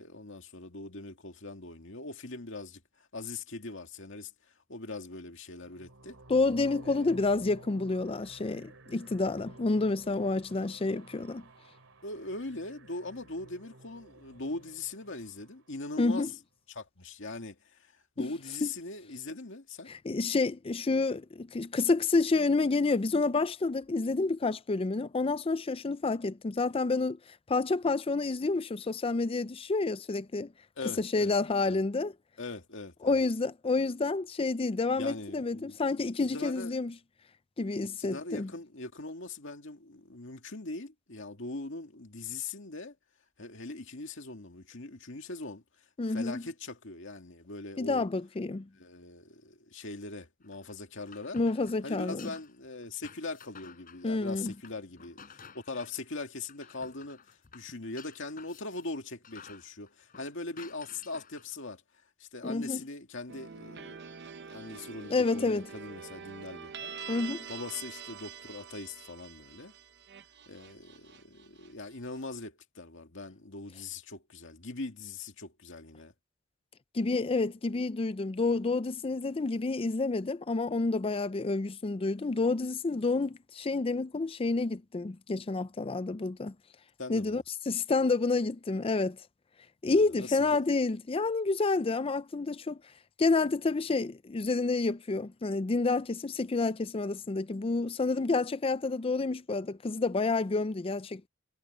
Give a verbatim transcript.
Ondan sonra Doğu Demirkol falan da oynuyor. O film birazcık, Aziz Kedi var senarist. O biraz böyle bir şeyler üretti. Doğu Demirkol'u da biraz yakın buluyorlar şey iktidara. Onu da mesela o açıdan şey yapıyorlar. Öyle Doğu, ama Doğu Demirkol'un Doğu dizisini ben izledim. İnanılmaz Hı-hı. çakmış. Yani Doğu dizisini izledin mi sen? Şey şu kısa kısa şey önüme geliyor. Biz ona başladık. İzledim birkaç bölümünü. Ondan sonra şu, şunu fark ettim. Zaten ben o parça parça onu izliyormuşum. Sosyal medyaya düşüyor ya sürekli kısa evet, şeyler evet. halinde. Evet, evet. O yüzden o yüzden şey değil. Devam yani, ettiremedim. Sanki ikinci kez izliyormuş gibi hissettim. Yakın yakın olması bence mümkün değil. Ya yani Doğu'nun dizisinde hele ikinci sezonda mı? Üçüncü, üçüncü sezon Hı-hı. felaket çakıyor yani böyle. Bir o, daha bakayım. E, şeylere, muhafazakarlara. Muhafazakarlara. Hani biraz ben e, seküler kalıyor gibi. Yani biraz seküler gibi. O taraf seküler kesimde kaldığını düşünüyor ya da kendini o tarafa doğru çekmeye çalışıyor. Hani böyle bir aslında altyapısı var. İşte annesini Hı-hı. kendi annesi rolünde evet, evet. kadın mesela dinler bir. Hı-hı. Babası işte doktor, ateist falan böyle. Ee, ya inanılmaz replikler var. Ben Doğu dizisi çok güzel. Gibi dizisi çok güzel yine. Gibi evet Gibi'yi duydum. Doğu, Doğu dizisini izledim. Gibi'yi izlemedim ama onun da bayağı bir övgüsünü duydum. Doğu dizisini Doğu'nun şeyin Demirkol'un şeyine gittim geçen haftalarda burada. Stand Nedir o? Stand-up'ına gittim. Evet. İyiydi, Nasıl? fena değildi. Yani güzeldi ama aklımda çok genelde tabii şey üzerine yapıyor. Hani dindar kesim, seküler kesim arasındaki. Bu sanırım gerçek hayatta da doğruymuş bu arada. Kızı da bayağı gömdü gerçek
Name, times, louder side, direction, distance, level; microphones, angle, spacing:
voice 1, 0.0-4.3 4.7-6.2 12.0-16.3 16.7-19.9 30.8-31.3 31.6-31.8 32.4-33.2 35.0-35.8 36.3-36.8 38.0-43.0 43.4-45.6 46.1-48.1 48.7-51.4 51.8-61.8 62.2-64.2 64.5-66.9 67.5-69.7 70.5-76.1 87.0-87.4 89.9-90.6, left 3 dB, 65° left, 2.4 m, -41 dB
sound 1, 5.6-15.8, right 2 dB, 80° right, 2.8 m, -53 dB
voice 2, 6.3-11.4 16.0-16.3 18.2-18.3 18.6-18.7 19.9-27.2 27.5-30.5 31.0-32.1 33.0-36.9 37.6-38.5 46.0-46.4 47.8-48.7 51.3-52.3 54.0-54.5 62.4-62.8 65.1-65.7 67.1-67.5 76.9-86.5 87.1-89.2 89.8-92.8 93.2-101.3, left 3 dB, 30° left, 0.5 m, -29 dB
sound 2, 50.4-56.1 56.4-58.9 59.2-61.5, left 6 dB, 45° left, 4.8 m, -53 dB
sound 3, 63.3-72.2, right 6 dB, 55° right, 0.9 m, -46 dB
head